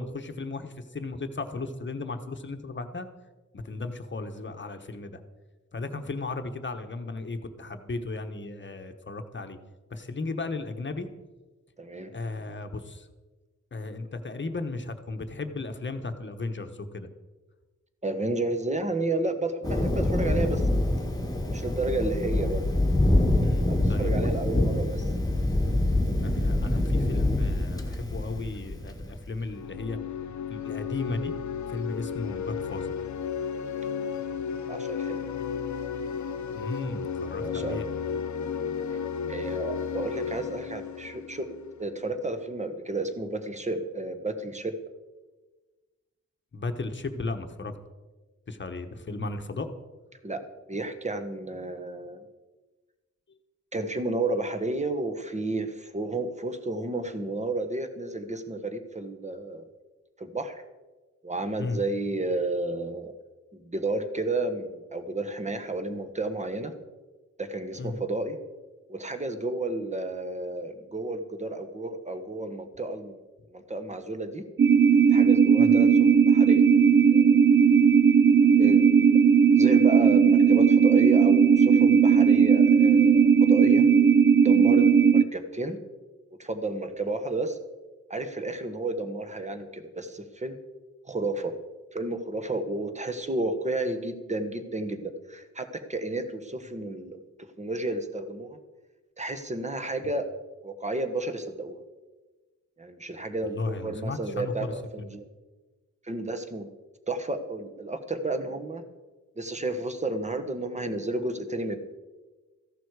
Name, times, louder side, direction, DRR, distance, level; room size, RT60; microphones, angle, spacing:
voice 1, 0.0-3.1 3.5-5.2 5.7-9.6 9.9-11.1 12.1-13.1 13.7-17.1 23.4-24.3 26.2-30.0 30.5-31.3 31.7-32.9 36.5-37.8 46.5-47.7 48.5-49.7 61.6-61.8 67.8-68.0 75.6-75.7 103.5-105.1, left 3 dB, 40° left, 7 dB, 1.0 m, -35 dB
voice 2, 11.8-12.1 18.0-20.9 21.5-23.2 23.7-25.1 34.7-35.4 37.4-37.8 39.3-41.5 41.8-44.7 50.2-50.4 50.7-52.2 53.7-59.6 60.2-60.6 61.2-63.1 63.6-66.7 67.4-68.4 68.9-73.2 73.5-74.4 75.1-76.6 77.1-77.4 78.6-79.1 79.5-83.8 84.4-85.8 86.4-87.6 88.1-90.6 91.0-91.5 91.9-97.2 97.6-98.6 99.2-100.2 100.6-101.8 102.8-105.2 106.0-106.7 107.1-108.8 109.4-111.8, right 2 dB, 25° right, 8 dB, 1.2 m, -32 dB
Thunder, 19.6-29.3, left 1 dB, 10° left, 1.5 m, -25 dB
sound 1, 29.4-42.1, left 7 dB, 75° left, 0.8 m, -33 dB
sound 2, 74.6-85.2, right 7 dB, 40° right, 0.5 m, -18 dB
14.5 x 11.0 x 4.8 m, 1.2 s
wide cardioid pair, 130°, 29 cm